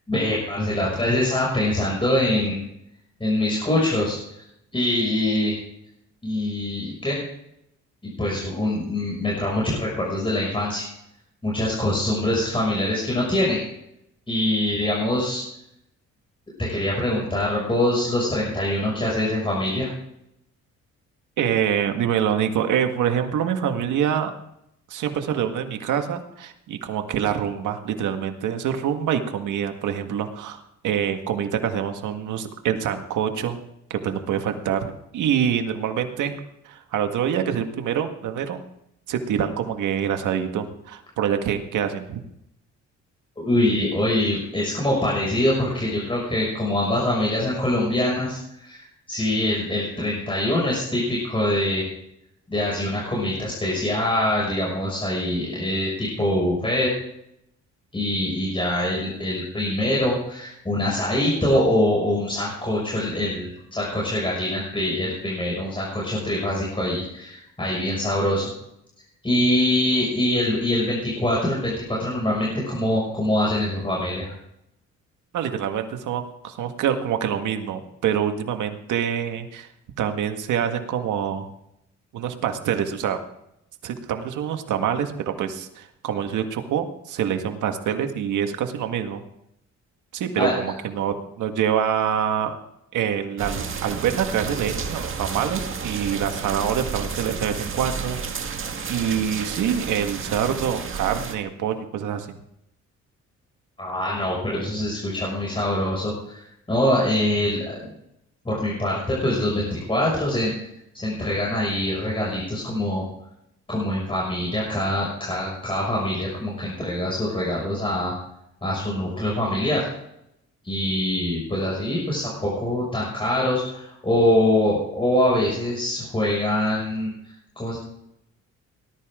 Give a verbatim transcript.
Ve, parce, la otra vez estaba pensando en, en mis cuchos y, y, ¿qué? Y pues un- me trajo muchos recuerdos de la infancia, muchas costumbres familiares que uno tiene. Y digamos, te quería preguntar, vos los treinta y uno, ¿qué haces en familia? Eh, dímelo, Nico. Eh, por ejemplo, mi familia siempre se reúne en mi casa y como que la rumba, literalmente, eso es rumba y comida. Por ejemplo, eh, comida que hacemos son unos, el sancocho, que pues no puede faltar. Y normalmente al otro día, que es el primero de enero, se tiran como que el asadito. Por allá, ¿qué, qué hacen? Uy, uy, es como parecido porque yo creo que como ambas familias son colombianas, sí, el, el treinta y uno es típico de, de hacer una comida especial, digamos ahí, eh, tipo buffet, y, y ya el, el primero, un asadito o, o un sancocho, el, el sancocho de gallina, el, pri- el primero, un sancocho trifásico ahí, ahí bien sabroso. Y, y el, y el veinticuatro, el veinticuatro normalmente, ¿cómo, cómo hacen en su familia? No, literalmente somos, somos que- como que lo mismo, pero últimamente también se hacen como unos pasteles, o sea, sí, también son unos tamales, pero pues como yo soy de Chocó, se le hicieron pasteles y es casi lo mismo. Sí, pero como que Ah, no, no lleva eh, la al- alberja que a veces le echan a los tamales y las zanahorias también se le echan de vez en cuando. Y sí, el cerdo, carne, pollo y cosas así. ah, no, pero eso se escucha muy sabroso. No, el- por mi parte, pues los veinticuatro se, se entregan ahí regalitos como, como en familia, cada, cada, cada familia como que entrega sus regalos a, a su núcleo familiar. Y pues así, pues tampoco tan caros. O, o a veces juegan, ¿cómo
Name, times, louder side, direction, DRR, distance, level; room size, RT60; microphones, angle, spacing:
voice 1, 0.1-2.6 3.2-4.2 4.7-5.6 6.2-7.2 8.0-10.8 11.4-13.6 14.3-15.4 16.6-19.9 43.4-51.8 52.5-56.9 57.9-68.5 69.2-74.3 90.4-90.5 103.8-107.9 108.4-110.5 110.9-113.0 113.7-118.1 118.6-119.9 120.6-127.1 127.6-127.8, left 1 dB, 15° left, -4 dB, 6.5 m, -24 dB
voice 2, 21.4-24.3 24.9-33.6 33.9-36.4 36.7-38.6 39.1-42.2 75.3-79.7 80.0-81.5 82.1-83.2 83.8-89.2 90.1-92.5 92.9-98.6 98.9-102.4, right 9 dB, 80° right, 6 dB, 1.8 m, -25 dB
sound 1, 93.4-101.3, right 5 dB, 45° right, 1.9 m, -31 dB
19.5 x 12.5 x 3.8 m, 0.79 s
cardioid pair, 90°, 30 cm